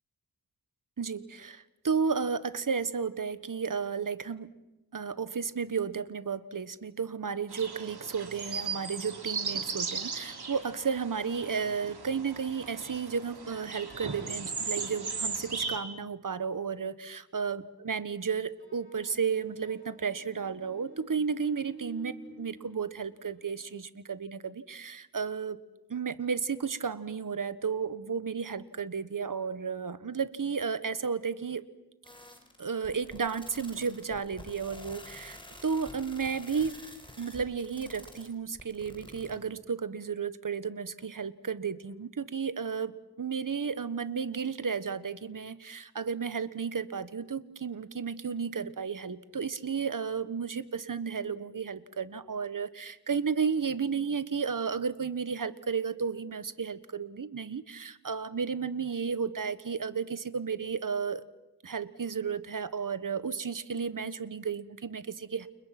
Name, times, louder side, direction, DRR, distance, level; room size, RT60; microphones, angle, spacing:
voice 1, 1.0-4.5 4.9-25.6 25.9-31.6 32.6-36.8 37.2-42.9 43.2-61.2 61.6-65.5, right 6 dB, 55° right, 13 dB, 1.5 m, -33 dB
sound 1, 7.5-15.8, right 5 dB, 85° right, 3.7 m, -37 dB
sound 2, 18.6-23.8, right 1 dB, 30° right, 7.0 m, -51 dB
sound 3, 32.0-39.4, left 1 dB, 15° left, 5.2 m, -49 dB
29.5 x 29.0 x 6.1 m, 0.98 s
wide cardioid pair, 80°, 37 cm